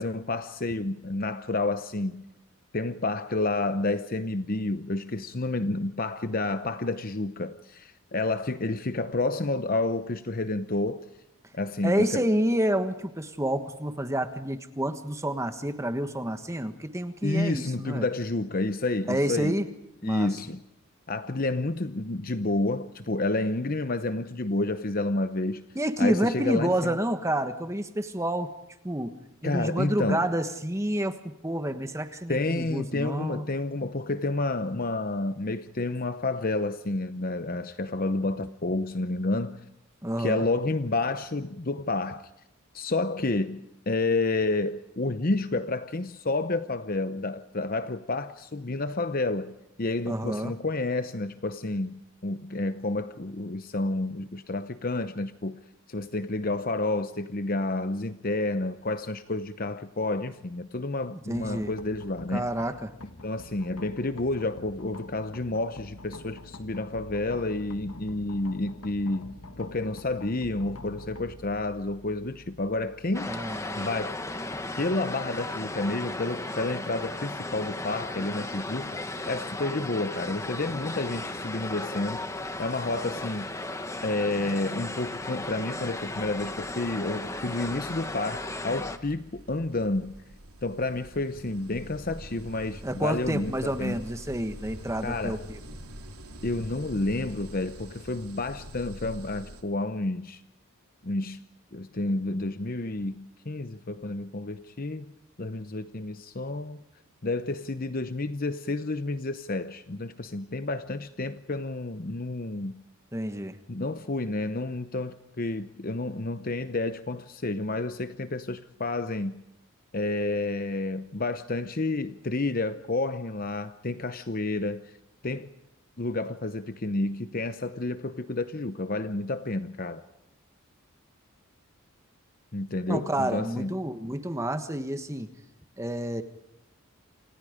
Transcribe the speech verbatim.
um passeio natural assim. Tem um parque lá da I C M Bio, eu esqueci o nome, um parque da, Parque da Tijuca. Ela fica, ele fica próximo ao, ao Cristo Redentor. Assim, É esse você. aí é um que o pessoal costuma fazer a trilha, tipo, antes do sol nascer, para ver o sol nascendo? Porque tem um que é Isso, isso, no não Pico da é? Tijuca, isso aí, É isso esse aí. aí? Massa. Isso. A trilha é muito de boa, tipo, ela é íngreme, mas é muito de boa, já fiz ela uma vez. E aqui, Aí não você é chega lá em perigosa cima. não, cara? Que eu vejo esse pessoal, tipo, indo de Cara, madrugada então, assim, e eu fico, pô, velho, mas será que isso não é tem, perigoso, tem alguma, não? tem alguma, porque tem uma, uma, meio que tem uma favela, assim, né? Acho que é a favela do Botafogo, se não me engano, que é Aham. logo embaixo do parque. Só que é, o risco é para quem sobe a favela, da- pra- vai para o parque subir na favela. E aí não- você não Aham. conhece, né? Tipo assim, o- é, como é que os- são os, os traficantes, né? Tipo, se você tem que ligar o farol, se tem que ligar a luz interna, quais são as coisas de carro que pode, enfim, é tudo uma, uma coisa Entendi. deles lá, né? Caraca. Então, assim, é bem perigoso. Já houve, houve casos de mortes de pessoas que subiram a favela e, e, e- e porque não sabiam, ou foram sequestrados, ou coisa do tipo. Agora, quem vai pela Barra da Tijuca mesmo, pela, pela entrada principal do parque, ali na Tijuca, é super de boa, cara. Você vê muita gente subindo e descendo. É uma rota, assim, é, um pouco, para mim, quando foi a primeira vez que eu fui, eu fui do início do parque ao pico andando. Então, para mim, foi, assim, bem cansativo, mas É quanto valeu tempo, muito mais a ou pena. menos, isso aí, da entrada até o Cara, pico? eu não lembro, velho, porque foi bastante, foi, ah, tipo, há uns, uns, eu tenho dois mil e quinze foi quando eu me converti, dois mil e dezoito em missão, deve ter sido em dois mil e dezesseis ou dois mil e dezessete. Então, tipo assim, tem bastante tempo que eu não, não, Entendi. não fui, né? Não, então, que eu não, não tenho ideia de quanto seja, mas eu sei que tem pessoas que fazem é, bastante trilha, correm lá, tem cachoeira, tem lugar para fazer piquenique, tem essa trilha pro Pico da Tijuca, vale muito a pena, cara. Não, Entendeu? Então, cara, assim, muito, muito massa e assim,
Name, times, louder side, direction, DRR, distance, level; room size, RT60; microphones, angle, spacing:
voice 1, 0.0-2.3 2.7-11.1 11.5-12.2 17.2-19.5 20.0-20.6 21.1-25.7 26.0-27.0 29.4-30.3 32.3-39.6 40.2-42.3 42.7-55.6 55.9-62.5 63.2-73.4 73.8-74.2 74.8-79.0 79.2-83.5 84.0-90.2 90.6-94.0 95.0-95.4 96.4-100.4 101.0-101.4 101.7-105.1 105.4-106.8 107.2-112.8 113.7-119.4 119.9-124.9 125.2-125.5 126.0-130.0 132.5-133.7, left 2 dB, 40° left, 11 dB, 0.8 m, -30 dB
voice 2, 11.8-18.1 19.1-19.7 20.0-20.3 25.7-28.5 28.8-29.1 29.4-33.5 40.0-40.4 50.1-50.5 61.3-61.7 62.3-62.9 73.3-73.8 92.8-95.6 113.1-113.5 132.9-135.3 135.8-136.2, right 1 dB, 15° right, 9 dB, 1.4 m, -29 dB
sound 1, 61.3-75.2, left 2 dB, 85° left, 2.0 m, -47 dB
sound 2, 73.1-89.0, left 2 dB, 15° left, 1.5 m, -35 dB
sound 3, 82.3-99.6, equal, 85° right, 3.5 m, -46 dB
29.5 x 27.0 x 5.1 m, 0.85 s
head